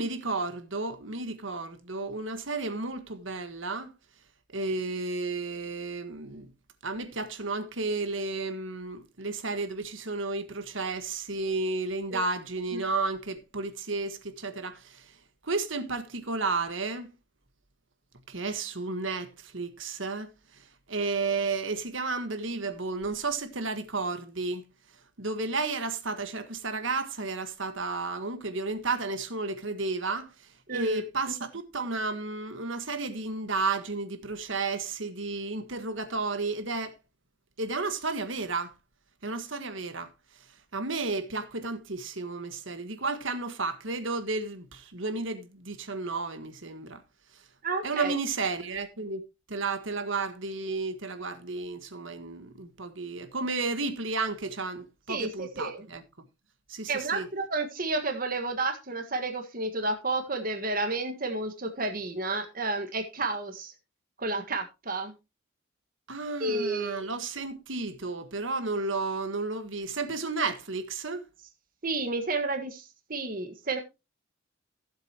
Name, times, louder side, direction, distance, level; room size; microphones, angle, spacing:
voice 1, 0.0-3.9 4.5-6.5 6.8-15.1 15.4-17.1 18.3-20.3 20.9-24.6 25.2-30.3 30.7-36.9 37.6-38.7 39.2-40.1 40.7-47.0 47.8-49.2 49.5-56.0 56.7-57.3 66.1-71.2, right 3 dB, 70° right, 1.5 m, -32 dB
voice 2, 30.7-31.0 47.6-48.1 55.1-55.8 56.9-63.7 64.2-65.1 66.4-67.0 71.8-73.8, right 3 dB, 45° right, 1.6 m, -31 dB
16.0 x 7.8 x 2.9 m
head